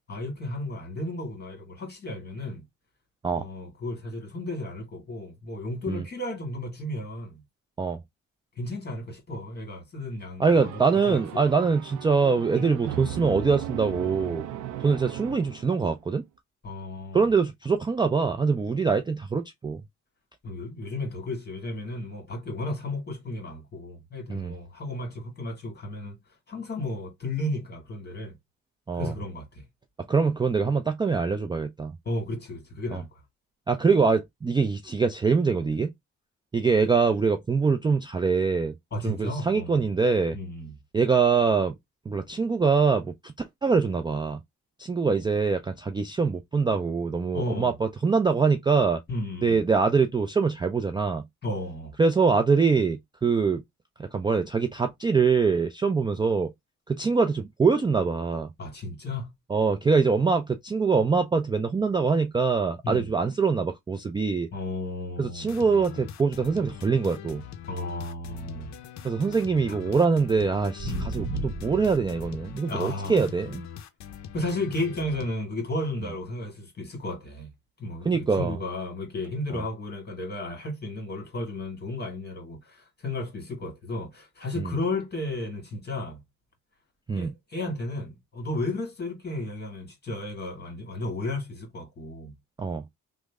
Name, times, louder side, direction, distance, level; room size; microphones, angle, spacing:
voice 1, 0.1-2.6 3.3-7.4 8.6-11.5 12.5-12.7 16.6-17.3 20.4-26.2 26.5-28.4 28.9-29.6 32.1-33.2 38.9-39.8 40.3-40.7 47.3-47.7 49.1-49.6 51.4-51.9 58.6-59.3 62.8-63.1 64.5-65.6 67.7-68.7 69.7-69.8 70.9-71.1 72.7-73.2 74.3-77.5 77.8-86.2 87.2-92.4, left 2 dB, 35° left, 1.8 m, -34 dB
voice 2, 10.4-14.4 14.8-16.2 17.1-19.8 24.3-24.5 28.9-29.1 30.1-31.9 32.9-33.0 33.7-35.9 36.5-38.8 39.0-40.4 40.9-41.7 42.1-44.4 44.8-49.0 49.4-51.2 52.0-53.6 54.0-56.5 56.9-58.5 59.5-64.5 65.2-67.4 69.0-73.6 78.0-78.6 84.6-84.7 87.1-87.3 92.6-92.8, right 5 dB, 15° right, 0.3 m, -24 dB
sound 1, 10.5-16.0, right 11 dB, 80° right, 0.5 m, -37 dB
sound 2, 65.5-75.3, left 9 dB, 65° left, 0.6 m, -42 dB
sound 3, 70.8-72.4 73.2-73.4 79.2-79.3, right 2 dB, 35° right, 0.9 m, -34 dB
3.2 x 2.1 x 3.4 m
cardioid pair, 90°, 30 cm